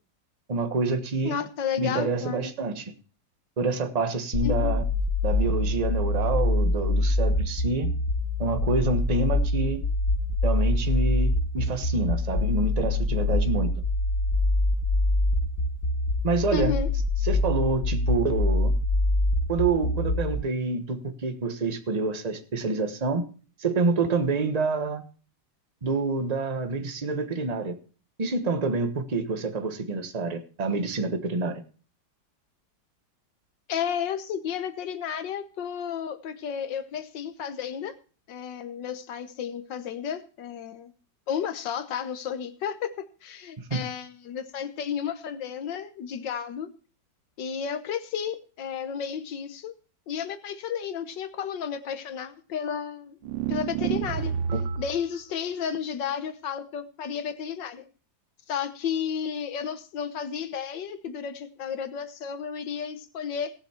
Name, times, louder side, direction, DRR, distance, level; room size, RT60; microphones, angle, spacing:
voice 1, 0.5-1.4 1.8-2.9 3.6-4.9 5.2-7.9 8.4-9.8 10.4-13.7 16.2-16.7 17.2-18.7 19.5-23.2 23.6-25.0 25.8-27.8 28.2-31.6 43.7-43.8 54.5-54.6, right 4 dB, 25° right, 7 dB, 1.1 m, -27 dB
voice 2, 1.2-2.5 4.4-4.8 16.5-16.9 33.7-37.9 38.3-40.9 41.3-46.7 47.4-49.7 50.1-53.2 53.5-54.3 54.8-57.9 58.5-63.5, left 7 dB, 75° left, 10 dB, 1.7 m, -32 dB
sound 1, 4.3-20.3, left 2 dB, 45° left, 2.0 m, -24 dB
sound 2, 53.2-55.0, right 8 dB, 85° right, 1.5 m, -29 dB
18.0 x 7.1 x 4.3 m, 0.37 s
omnidirectional pair, 2.0 m